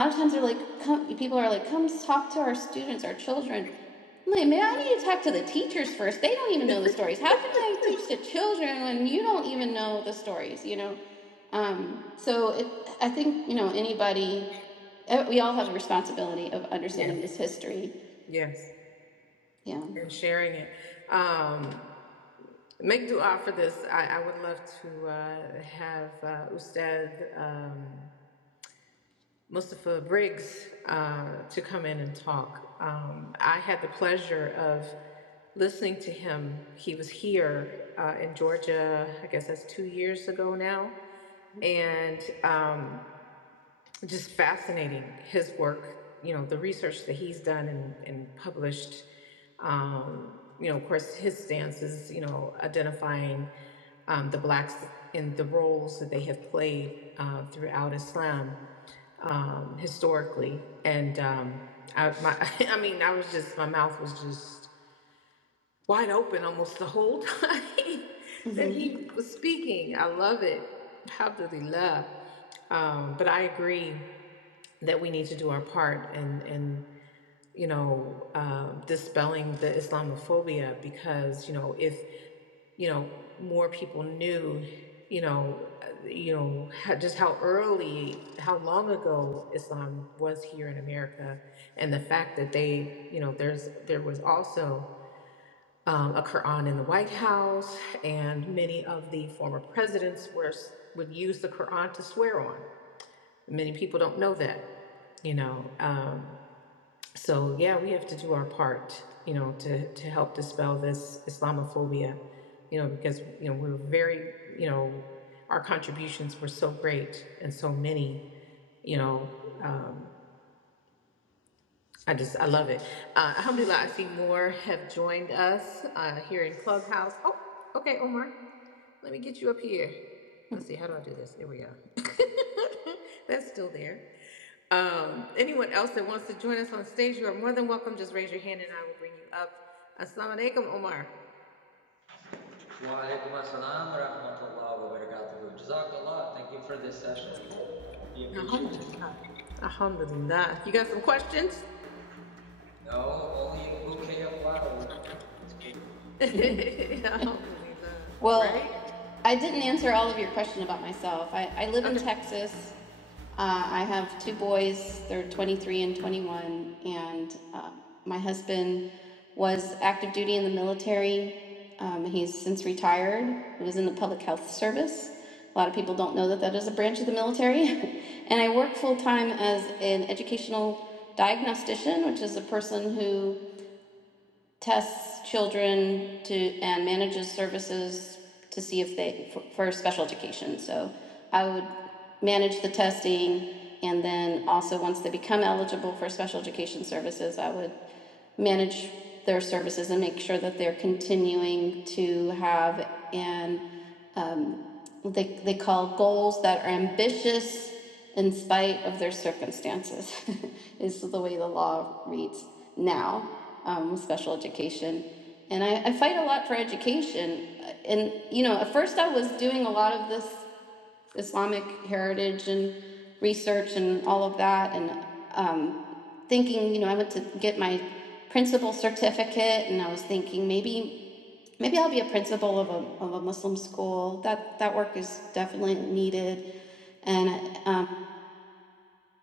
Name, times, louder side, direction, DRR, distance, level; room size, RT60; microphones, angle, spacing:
voice 1, 0.0-3.7 4.3-11.0 11.5-14.5 15.1-17.9 19.7-20.0 41.5-41.6 68.5-68.9 123.6-123.7 130.5-130.6 156.3-156.6 157.2-157.3 158.2-158.6 159.2-162.5 163.4-167.8 168.1-168.8 169.4-171.3 171.8-180.8 181.2-183.4 184.6-184.9 185.2-188.2 188.5-190.9 191.3-191.7 192.2-193.5 193.8-197.7 198.4-198.9 199.3-203.6 204.2-204.6 205.0-207.7 208.1-212.3 212.8-213.3 213.6-215.0 215.5-220.3 221.1-222.7 223.2-225.0 225.3-225.8 226.3-227.8 228.3-230.9 231.6-236.4 237.0-237.9, left 1 dB, 5° left, 7 dB, 0.5 m, -28 dB
voice 2, 7.3-8.0 16.9-17.2 18.3-18.6 20.0-21.8 22.4-28.1 29.5-32.5 32.8-34.9 35.6-40.9 41.6-43.0 44.0-45.9 46.2-49.0 49.6-53.7 54.1-54.8 55.1-58.6 58.9-61.6 61.9-64.6 65.9-70.6 71.0-72.1 72.7-74.1 74.8-76.8 77.5-82.2 82.8-84.8 85.1-94.9 95.9-100.7 100.9-102.6 103.5-104.6 105.2-106.4 107.1-112.2 112.7-115.0 115.5-118.2 118.8-120.1 122.1-127.4 127.7-128.3 129.0-130.0 130.5-139.5 140.0-141.1 147.1-147.6 148.3-151.6 155.6-155.7 156.2-158.7 161.8-162.0, left 5 dB, 85° left, 14 dB, 0.5 m, -30 dB
voice 3, 142.1-149.1 152.0-152.2 152.6-155.0 155.4-155.8, right 1 dB, 85° right, 2 dB, 1.7 m, -36 dB
sound 1, 146.7-166.4, right 2 dB, 60° right, 1.3 m, -47 dB
18.5 x 13.5 x 5.6 m, 2.6 s
head